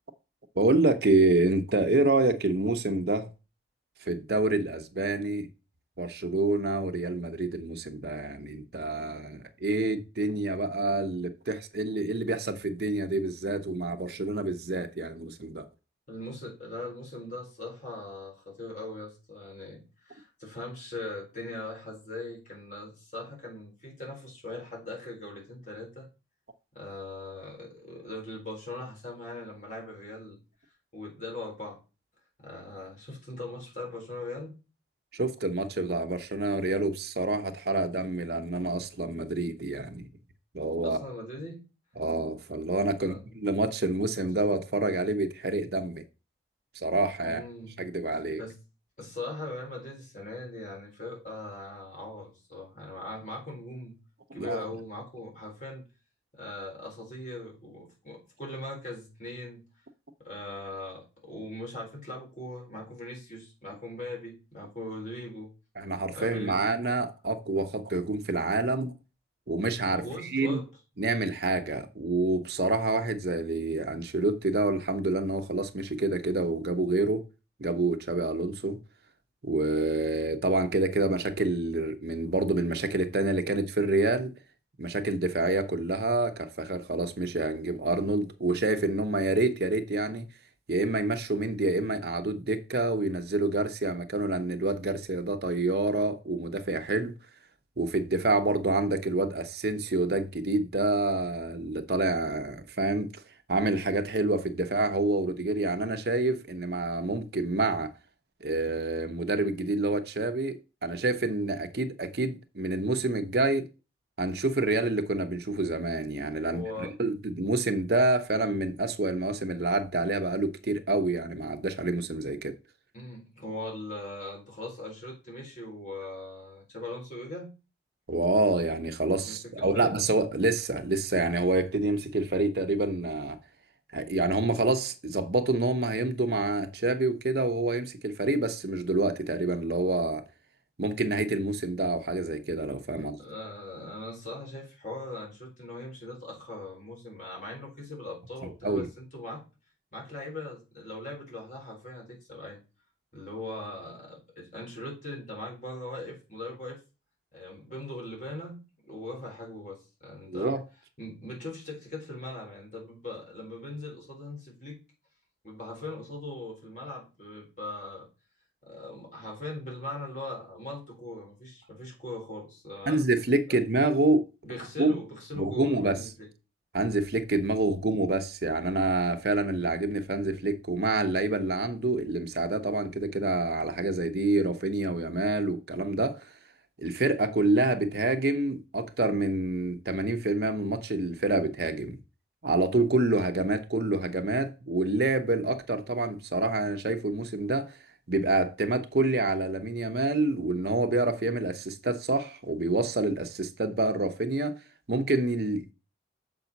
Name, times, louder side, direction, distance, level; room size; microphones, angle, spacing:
voice 1, 0.6-3.3 4.0-5.5 6.0-15.7 35.1-40.1 40.5-41.0 42.0-46.0 46.8-47.4 47.8-48.4 54.4-54.6 65.8-68.9 69.5-70.6 71.0-77.2 77.6-78.8 79.4-84.3 84.8-90.3 90.7-97.1 97.8-103.1 103.5-107.9 108.4-113.7 114.2-122.5 128.1-133.4 133.9-140.2 140.8-143.2 148.6-148.9 160.3-160.6 172.9-174.3 174.8-175.0 175.4-176.0 176.7-186.2 186.8-192.0 192.4-197.8 198.1-204.6 204.9-205.7, right 2 dB, 60° right, 0.8 m, -27 dB
voice 2, 16.1-26.1 26.7-30.4 30.9-31.8 32.4-34.5 40.8-41.6 43.0-43.4 47.2-47.8 48.4-48.6 49.0-54.0 54.3-55.8 56.3-59.6 60.2-65.5 66.1-66.6 69.9-70.7 116.5-116.9 122.9-127.5 129.2-129.9 143.2-149.4 149.9-152.6 153.1-156.8 157.3-160.6 161.0-164.8 165.4-168.1 168.6-173.1 174.4-176.3, left 2 dB, 40° left, 3.8 m, -40 dB
7.0 x 5.5 x 4.0 m
head